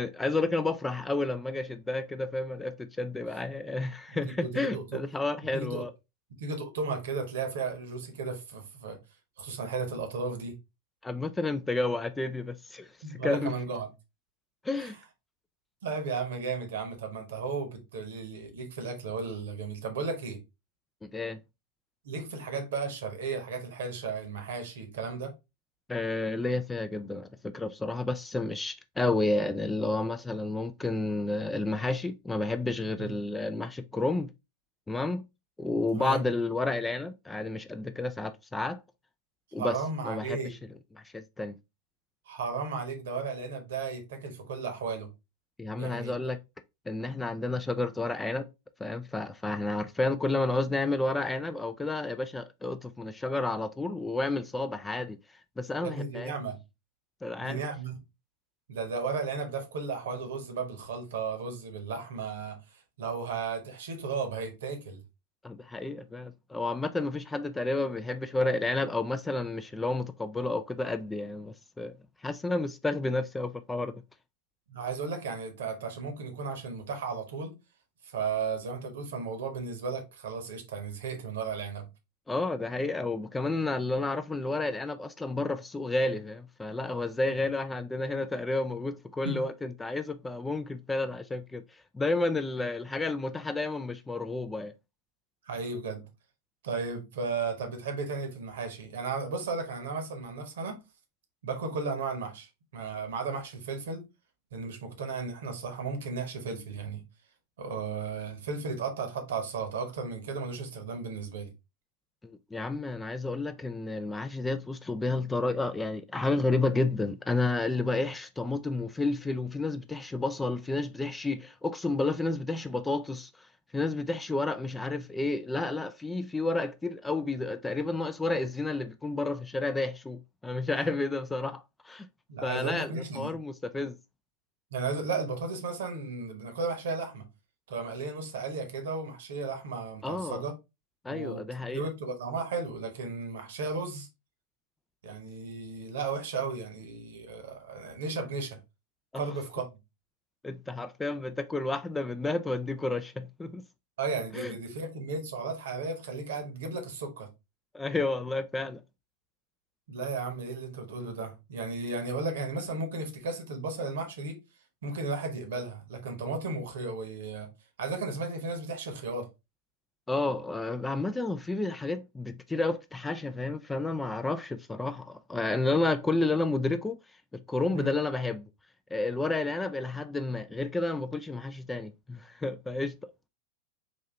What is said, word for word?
عايز اقول لك انا بفرح قوي لما اجي اشدها كده، فاهم، الاقيها بتتشد معايا. وتيجي تقطم الحوار تيجي حلو تق- آه. تيجي تقطمها كده تلاقيها فيها جوسي كده في في- خصوصا حتة الأطراف دي. عامة انت جوعتني بس. بس وأنا كمل. كمان جوعت. طيب يا عم جامد يا عم. طب ما أنت أهو بت... لي- ليك في الأكل هو الجميل. طب بقول لك إيه، ايه؟ ليك في الحاجات بقى الشرقية، الحاجات الحرشة، المحاشي، الكلام ده؟ آه ليا فيها جدا على فكرة بصراحة، بس مش قوي يعني. اللي هو مثلا ممكن آه، المحاشي ما بحبش غير مم. ال- المحشي الكرنب. تمام. وبعض تمام. الورق العنب عادي، مش قد كده، ساعات وساعات. وبس حرام ما بحبش عليك، المحشيات التانية. حرام عليك، ده ورق العنب ده يتاكل في كل أحواله يا عم انا عايز يعني. اقول لك ان احنا عندنا شجرة ورق عنب، فاهم، ف... فاحنا عارفين كل ما نعوز نعمل ورق عنب او كده يا باشا اقطف من الشجرة على طول واعمل صابح عادي. بس انا ما يا ابني دي نعمة، بحبهاش. انا دي عارف. نعمة. ده ده ورق العنب ده في كل أحواله، رز بقى بالخلطة، رز باللحمة، لو هتحشيه تراب هيتاكل. ده حقيقة فعلا. هو عامة مفيش حد تقريبا ما بيحبش ورق العنب، أو مثلا مش اللي هو متقبله أو كده قد يعني. بس حاسس إن أنا مستخبي نفسي أوي في الحوار ده. عايز اقول لك يعني ت- ت- عشان ممكن يكون عشان متاح على طول، فزي ما انت بتقول، فالموضوع بالنسبه لك خلاص قشطه يعني، زهقت من ورق العنب. اه ده حقيقة. وكمان أنا اللي أنا أعرفه إن ورق العنب أصلا بره في السوق غالي، فاهم، فلا هو إزاي غالي وإحنا عندنا هنا تقريبا موجود في كل وقت أنت عايزه، فممكن فعلا عشان كده دايما ال- الحاجة المتاحة دايما مش مرغوبة يعني. حقيقي بجد. طيب آه، طب بتحب إيه تاني في المحاشي؟ يعني أنا- بص اقول لك، انا مثلا عن نفسي انا باكل كل انواع المحشي ما ما عدا محشي الفلفل، لان مش مقتنع ان احنا الصراحه ممكن نحشي فلفل يعني. آه، الفلفل يتقطع يتحط على السلطه، اكتر من كده ملوش استخدام بالنسبه لي. يا عم انا عايز اقول لك ان المعاشي ديت وصلوا بيها لطريقه يعني حاجه غريبه جدا. انا اللي بقى يحشي طماطم وفلفل، وفي ناس بتحشي بصل، في ناس بتحشي، اقسم بالله في ناس بتحشي بطاطس، في ناس بتحشي ورق مش عارف ايه. لا لا، في في ورق كتير قوي بي... تقريبا ناقص ورق الزينه اللي بيكون بره في الشارع ده يحشوه. انا مش عارف ايه ده بصراحه. لا عايز اقول فلا لك الحوار ماشي، مستفز. يعني عايز... لا البطاطس مثلا بناكلها محشيه لحمه، تبقى مقليه نص قليه كده ومحشيه لحمه اه متعصجه، ايوه ده وبتتسوي حقيقه. بتبقى طعمها حلو، لكن محشيه رز يعني لا، وحشه قوي يعني، آه، نشا بنشا، قلب في قلب. انت حرفيا بتاكل واحده منها توديك رشا. اه يعني دي, دي, دي فيها كميه سعرات حراريه تخليك قاعد تجيب لك السكر. ايوه والله فعلا. لا يا عم ايه اللي انت بتقوله ده يعني؟ يعني اقول لك يعني مثلا ممكن افتكاسه البصل المحشي دي ممكن الواحد يقبلها، لكن طماطم وخيار و... عايز اقول لك انا سمعت ان في ناس بتحشي الخيار. اه آه، عامة هو في حاجات كتير قوي بتتحاشى، فاهم، فانا ما اعرفش بصراحة يعني. انا كل اللي انا مدركه الكرنب ده اللي انا بحبه. آه، الورق العنب الى حد ما، غير كده انا ما باكلش محاشي تاني. فقشطة.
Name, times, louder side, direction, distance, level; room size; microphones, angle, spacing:
voice 1, 0.0-5.9 11.0-13.5 14.6-15.0 21.0-21.4 25.9-34.3 34.9-35.3 35.6-38.8 39.5-39.7 40.0-40.6 41.0-41.5 45.6-46.4 46.9-48.5 48.8-55.2 55.6-56.3 57.2-57.7 65.4-72.0 72.2-74.0 82.3-91.6 91.9-94.7 112.2-123.5 123.7-132.1 132.4-133.9 140.0-140.4 141.0-141.8 149.1-149.2 150.4-153.6 154.3-154.5 157.7-158.8 170.1-177.0 177.5-178.5 178.9-183.1, left 2 dB, 10° left, 0.3 m, -31 dB
voice 2, 4.1-5.0 5.5-5.8 6.3-9.0 9.4-10.5 13.0-13.9 14.8-14.9 15.8-20.4 22.0-25.3 33.0-33.1 35.9-36.3 39.6-40.5 42.3-45.1 45.8-46.1 55.8-56.6 57.4-58.0 58.7-65.0 74.7-77.5 78.0-81.9 89.2-89.5 95.4-96.0 96.6-100.8 101.4-104.0 104.5-107.0 107.6-111.5 132.3-133.4 134.7-137.3 137.7-140.5 141.1-141.4 141.7-144.1 145.0-148.6 149.1-149.7 154.0-157.3 159.9-164.4 164.8-167.5 167.8-169.3 177.7-177.9, right 4 dB, 60° right, 1.1 m, -34 dB
4.2 x 2.7 x 3.3 m
figure-of-eight pair, 90°, 0 cm